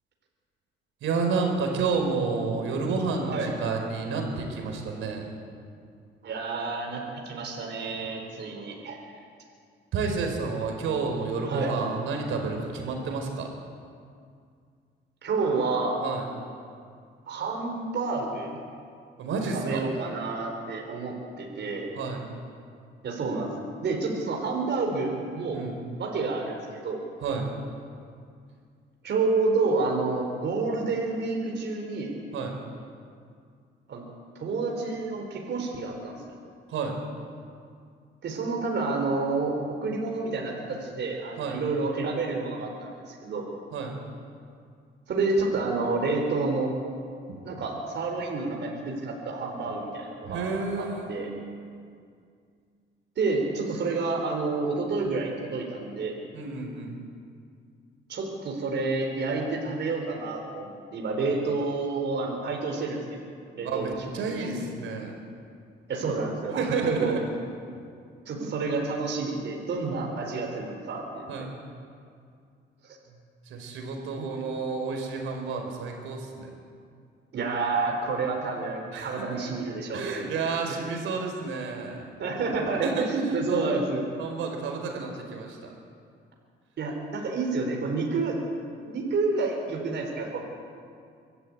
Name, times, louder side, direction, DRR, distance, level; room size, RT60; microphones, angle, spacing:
voice 1, 1.0-5.3 9.9-13.5 16.0-16.3 19.2-19.8 21.9-22.2 25.5-25.8 27.2-27.5 32.3-32.5 36.7-37.0 41.4-41.6 43.7-44.0 47.3-47.5 50.2-51.1 56.3-57.0 63.6-65.2 66.5-67.2 71.3-71.5 73.4-76.5 78.9-79.1 79.9-82.1 82.8-83.7 84.2-85.7, right 4 dB, 85° right, 3 dB, 4.6 m, -30 dB
voice 2, 6.2-9.0 11.4-11.7 15.2-16.0 17.3-18.6 19.5-21.9 23.0-23.5 23.8-25.6 26.0-27.0 29.0-32.1 33.9-34.0 34.4-36.2 38.2-43.4 45.1-46.7 47.4-50.5 50.8-51.3 53.2-56.2 58.1-63.2 63.5-64.5 65.9-67.2 68.3-71.3 74.2-74.3 77.3-80.3 82.2-84.0 86.8-88.4 88.8-90.4, right 3 dB, 60° right, 1 dB, 4.2 m, -29 dB
24.0 x 13.0 x 9.0 m, 2.3 s
cardioid pair, 90°, 20 cm